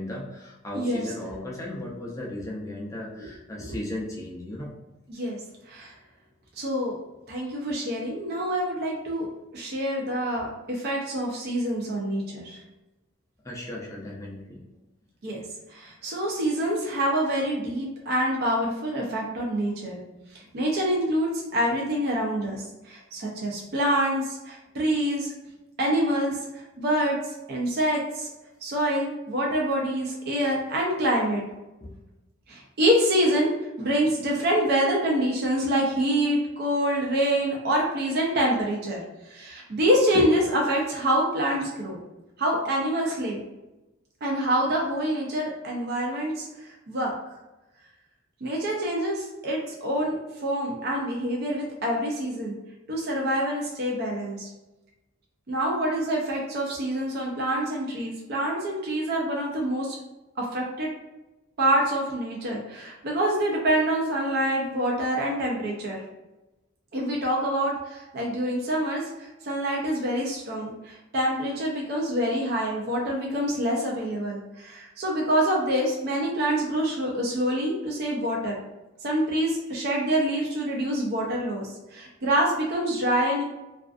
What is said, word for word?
the off season Yes, occurs, and what was the reason behind the uh, season change, you know? yes. So, thank you for sharing. Now, I would like to share the effects of seasons on nature. Uh, sure, sure, definitely. Yes. So, seasons have a very deep and powerful effect on nature. Nature includes everything around us, such as plants, trees, animals, birds, insects, soil, water bodies, air, and climate. Each season brings different weather conditions like heat, cold, rain, or pleasant temperature. These changes affects how plants grow, how animals live, and how the whole nature environments work. Nature changes its own form and behavior with every season to survive and stay balanced. Now, what is the effects of seasons on plants and trees? Plants and trees are one of the most affected parts of nature because they depend on sunlight, water, and temperature. If we talk about like during summers, sunlight is very strong, temperature becomes very high, water becomes less available. So, because of this, many plants grow shlo- slowly to save water. Some trees shed their leaves to reduce water loss. Grass becomes dry and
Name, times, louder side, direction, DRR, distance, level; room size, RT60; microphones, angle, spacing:
voice 1, 0.0-4.7 13.4-14.6 31.8-31.9, left 1 dB, 15° left, -3 dB, 0.4 m, -36 dB
voice 2, 0.7-1.1 3.2-3.3 5.1-5.4 5.7-5.9 6.6-7.0 7.3-12.6 15.2-15.4 15.7-20.0 20.3-25.3 25.8-28.3 28.6-31.4 32.5-42.0 42.4-43.4 44.2-47.4 48.4-52.6 52.9-54.5 55.5-60.0 60.4-60.9 61.6-66.0 66.9-78.6 79.0-83.4, equal, 50° right, -2 dB, 0.5 m, -26 dB
2.4 x 2.4 x 2.3 m, 1.0 s
head